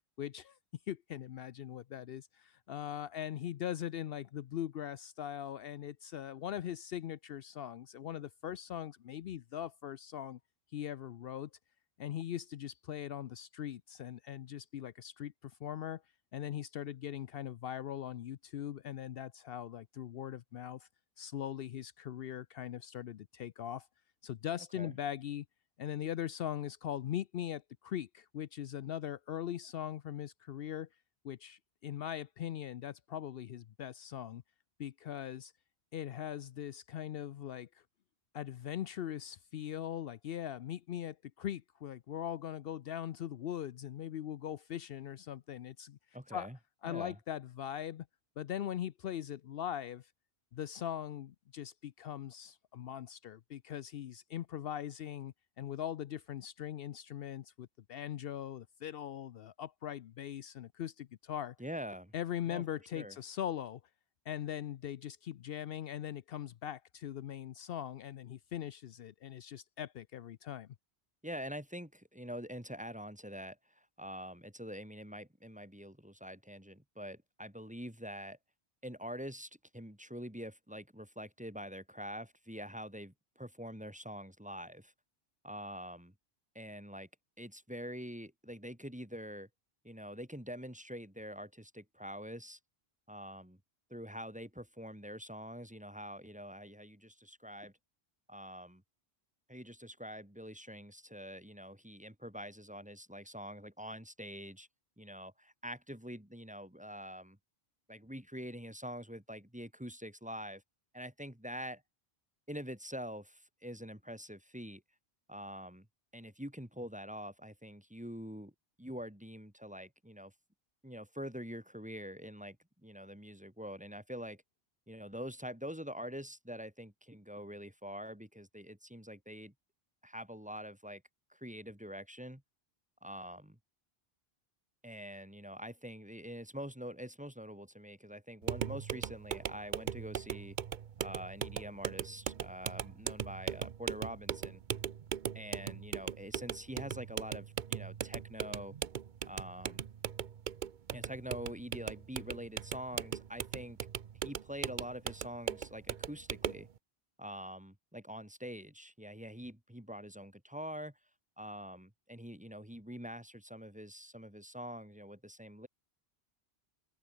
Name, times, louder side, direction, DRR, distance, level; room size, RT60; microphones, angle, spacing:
voice 1, 0.2-0.6 0.9-10.4 10.7-11.5 12.0-16.0 16.3-20.9 21.2-23.9 24.2-25.4 25.8-30.9 31.2-34.4 34.8-35.5 35.9-37.8 38.3-46.0 46.3-46.5 46.8-48.1 48.4-50.1 50.5-61.6 62.1-63.8 64.3-70.7, left 10 dB, 70° left, 0.8 m, -41 dB
voice 2, 46.1-46.6 46.9-47.2 61.6-62.1 62.5-62.6 62.9-63.2 71.2-78.4 78.8-84.9 85.4-86.1 86.5-87.1 87.4-89.5 89.8-92.6 93.1-93.6 93.9-97.7 98.3-98.8 99.5-104.7 105.0-107.4 107.9-110.6 110.9-111.8 112.5-114.8 115.3-115.9 116.1-118.5 118.8-120.3 120.8-122.6 122.8-124.4 124.9-129.5 130.0-131.0 131.3-132.4 133.0-133.6 134.8-140.6 141.0-144.6 145.3-148.7 149.2-149.8 150.9-153.8 154.2-156.7 157.2-160.9 161.4-165.7, equal, 5° right, 2.6 m, -45 dB
sound 1, 138.4-156.7, right 8 dB, 55° right, 0.8 m, -39 dB
open air
omnidirectional pair, 1.0 m